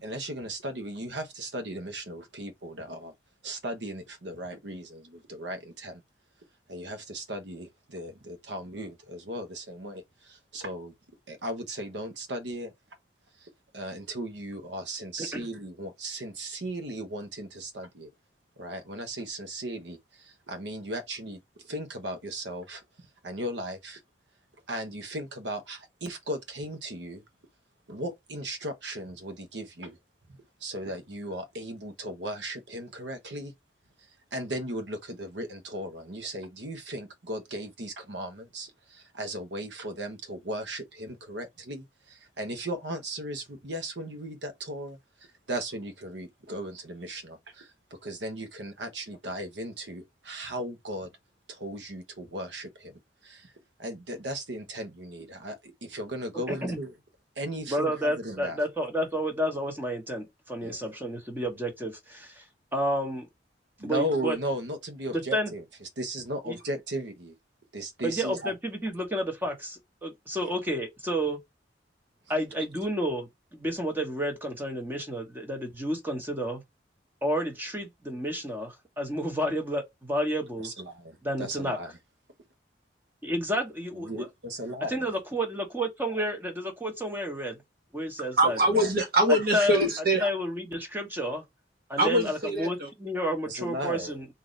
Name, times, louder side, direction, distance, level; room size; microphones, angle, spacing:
voice 1, 0.0-3.1 3.4-6.0 6.7-10.9 11.3-12.7 13.4-18.1 18.6-21.4 21.7-22.8 23.2-24.0 24.7-27.2 27.9-30.0 30.6-33.5 34.3-45.0 45.5-47.7 48.0-51.1 51.5-53.5 53.8-55.6 55.8-56.9 57.4-58.6 60.6-60.8 63.8-65.6 66.0-67.3 67.7-68.5 80.6-81.9 84.0-85.1 88.7-88.9 93.5-94.2, right 1 dB, 75° right, 1.1 m, -36 dB
voice 2, 56.3-56.8 57.7-62.4 62.7-63.3 63.8-64.4 65.1-65.5 66.5-66.6 68.0-71.4 72.3-76.6 77.2-80.7 81.2-81.8 83.2-84.3 84.9-87.6 87.9-88.6 89.5-89.9 90.2-91.4 91.9-94.3, equal, 10° right, 1.1 m, -31 dB
voice 3, 88.4-90.3 92.0-92.9, right 1 dB, 55° right, 1.6 m, -24 dB
3.9 x 2.7 x 3.2 m
head